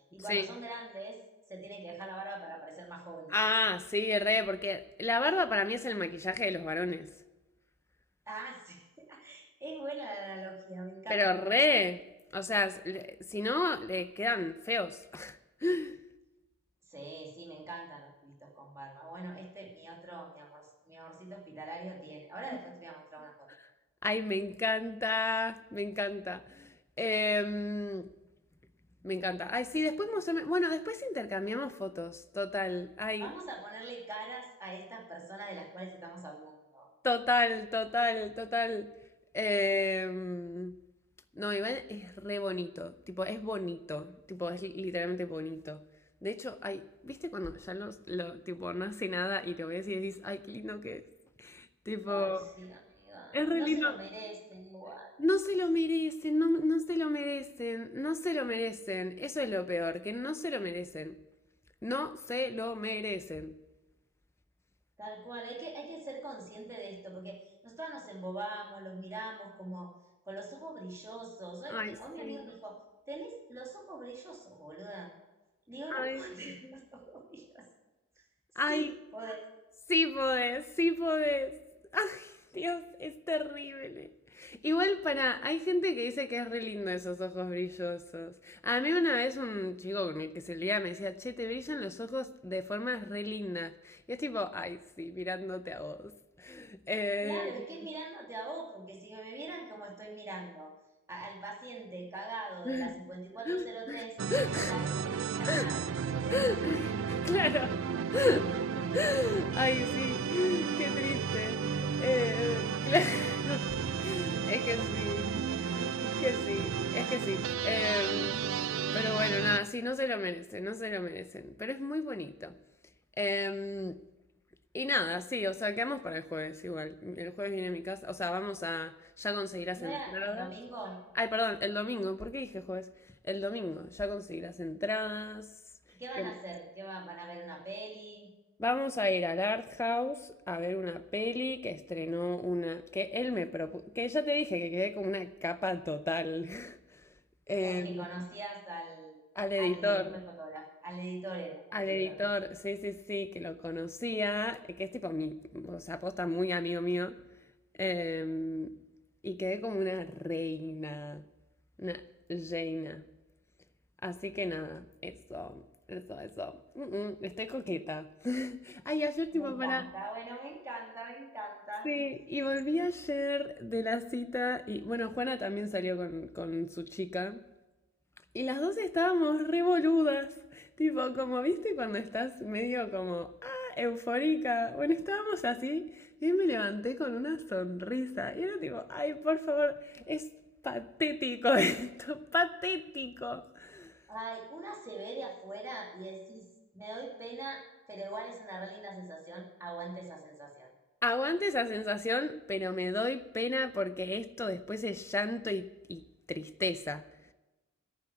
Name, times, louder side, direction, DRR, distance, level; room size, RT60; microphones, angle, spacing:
voice 1, 0.1-1.2 1.5-3.4 8.3-11.4 16.9-23.5 33.2-36.9 52.1-55.1 65.0-69.9 70.3-72.7 73.1-75.1 75.7-77.6 78.2-78.3 78.7-78.9 79.1-79.4 97.2-100.7 101.1-104.2 104.5-106.4 107.5-107.6 109.8-109.9 129.7-131.0 135.9-138.3 147.6-149.2 149.6-152.2 169.3-171.9 194.1-196.4 196.7-197.6 197.9-200.7, right 2 dB, 15° right, -2 dB, 2.6 m, -43 dB
voice 2, 3.3-7.1 11.1-12.0 12.3-16.0 24.0-28.1 29.0-33.3 37.0-38.9 39.3-40.8 41.4-45.8 46.2-51.0 51.4-52.5 53.3-54.0 55.2-61.2 61.8-63.5 71.7-72.5 75.9-76.8 78.6-78.9 79.9-81.6 81.9-96.1 96.4-97.5 102.6-102.9 103.5-104.0 104.3-104.7 105.4-105.7 106.3-107.7 108.1-113.6 114.0-115.3 115.5-122.5 123.2-124.0 124.7-130.5 131.2-132.9 133.2-135.5 136.2-136.3 138.6-146.8 147.5-148.1 149.4-150.2 151.7-157.2 157.8-158.7 159.2-161.2 161.8-162.0 162.3-163.1 164.0-165.6 165.9-169.8 171.8-177.4 178.3-190.3 190.6-193.9 201.0-206.0 206.3-207.0, left 2 dB, 15° left, 12 dB, 0.5 m, -33 dB
sound 1, 104.2-119.6, right 6 dB, 65° right, 0.4 m, -33 dB
10.5 x 9.4 x 8.1 m, 1.1 s
head